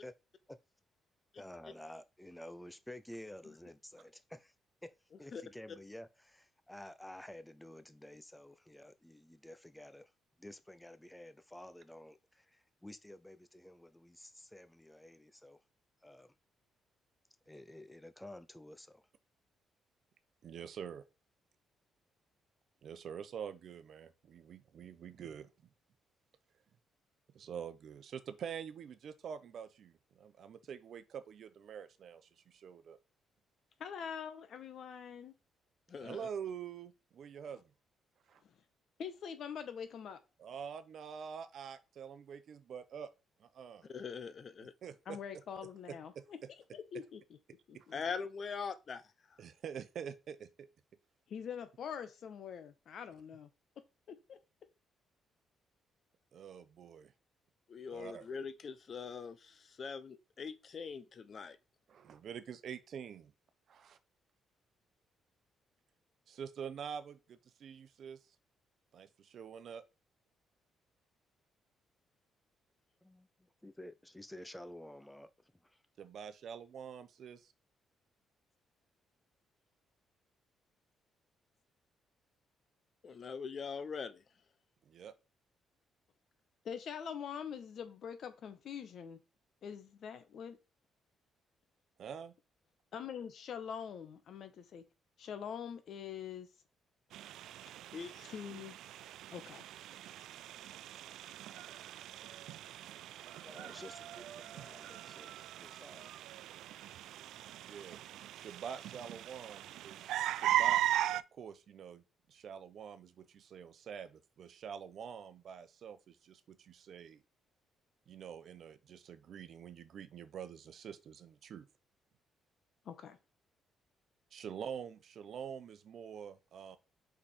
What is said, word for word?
nah, you know, respect your elders and such. If you can, but yeah, I I had to do it today. So yeah, you, you definitely gotta discipline gotta be had. The father don't. We still babies to him whether we seventy or eighty. So um, it, it it'll come to us. So yes, sir. Yes, sir. It's all good, man. We we we we good. It's all good. Sister Pan, we was just talking about you. I'm, I'm gonna take away a couple of your demerits now since you showed up. Hello, everyone. Hello. Where your husband? He's asleep. I'm about to wake him up. Oh no! Nah, I tell him wake his butt up. Uh-uh. I'm ready to call him now. Adam, where art thou? He's in a forest somewhere. I don't know. Oh boy. We on right. Leviticus uh, seven, eighteen tonight. Leviticus eighteen. Sister Anava, good to see you, sis. Thanks for showing up. She said, she said shalom, uh. Shabbat shalom, sis. Whenever y'all ready. Yep. The shalom is to break up confusion. Is that what? Huh? I mean, shalom. I meant to say shalom is to. Okay. Uh, it's just a yeah. Shabbat shalom is Shabbat. Of course, you know. Shalom is what you say on Sabbath, but shalom by itself is just what you say, you know, in a just a greeting when you're greeting your brothers and sisters in the truth. Okay. Shalom, shalom is more uh,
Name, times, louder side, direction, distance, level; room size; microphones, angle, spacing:
voice 1, 1.4-4.5 4.8-4.9 5.2-10.1 10.4-15.6 16.0-16.3 17.5-19.0 73.0-75.8 103.2-106.2, left 1 dB, 5° left, 0.5 m, -52 dB
voice 2, 20.4-21.0 22.8-25.5 27.3-33.0 36.0-37.6 38.3-38.4 40.4-43.1 43.4-43.9 44.8-45.2 45.9-46.2 47.7-47.8 49.4-50.7 56.3-57.1 57.9-58.3 61.9-63.3 63.7-64.0 66.3-68.2 68.9-69.8 76.0-77.5 84.9-85.1 92.0-92.3 107.6-108.0 108.3-110.8 111.1-112.0 112.3-117.2 118.1-121.7 124.3-126.8, right 7 dB, 60° right, 0.8 m, -46 dB
voice 3, 33.8-35.3 39.0-40.2 45.1-46.4 46.7-47.2 47.7-48.0 51.3-53.5 54.1-54.4 86.6-89.2 89.6-90.6 92.9-94.8 95.2-96.5 98.3-98.7 99.3-99.6 122.8-123.2, left 7 dB, 65° left, 1.1 m, -44 dB
voice 4, 35.9-36.3 43.9-44.7 47.9-49.0 57.7-61.6 83.0-84.2 97.9-98.3, left 5 dB, 45° left, 0.7 m, -42 dB
sound 1, 97.1-111.2, right 12 dB, 85° right, 0.3 m, -39 dB
5.1 x 4.8 x 4.3 m
cardioid pair, 90°, 0 cm